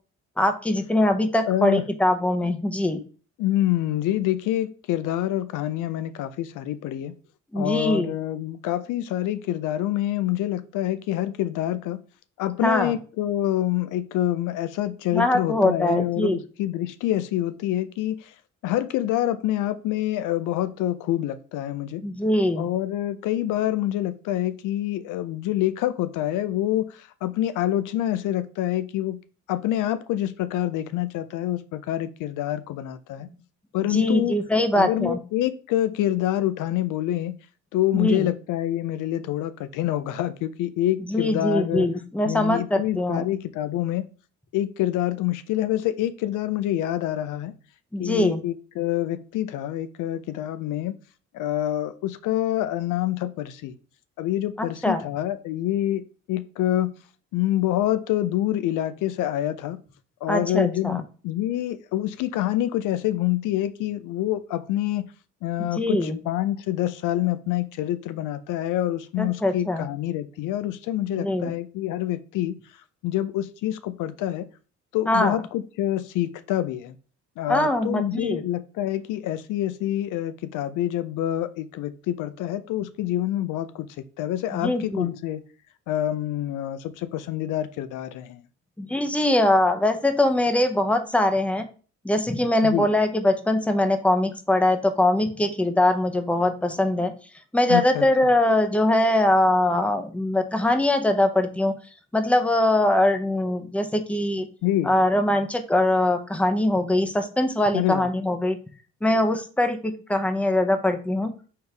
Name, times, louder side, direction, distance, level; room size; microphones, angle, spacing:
voice 1, 0.4-3.0 7.5-8.1 12.6-12.9 15.1-16.4 22.0-22.7 33.9-35.2 37.9-38.3 41.1-43.3 47.9-48.4 54.6-55.0 60.3-61.0 65.6-66.2 69.2-69.9 71.1-71.5 75.1-75.4 77.5-78.4 84.5-85.1 88.8-91.7 92.0-97.1 97.5-101.7 102.1-104.5 104.8-108.6 109.0-111.3, left 1 dB, 5° left, 0.7 m, -22 dB
voice 2, 1.4-1.8 3.4-7.1 7.5-12.0 12.4-18.3 18.6-22.0 22.6-29.2 29.5-33.3 33.7-34.4 34.7-37.4 37.7-41.9 42.2-44.1 44.5-47.5 48.0-51.0 51.3-53.7 54.2-56.9 57.3-59.8 60.2-65.1 65.4-72.6 73.0-74.5 74.9-77.0 77.4-83.9 84.2-85.4 85.9-88.4 92.6-92.9 97.7-98.1 104.6-104.9 107.7-108.1, left 13 dB, 90° left, 0.5 m, -26 dB
4.5 x 3.6 x 3.3 m
cardioid pair, 90°, 30 cm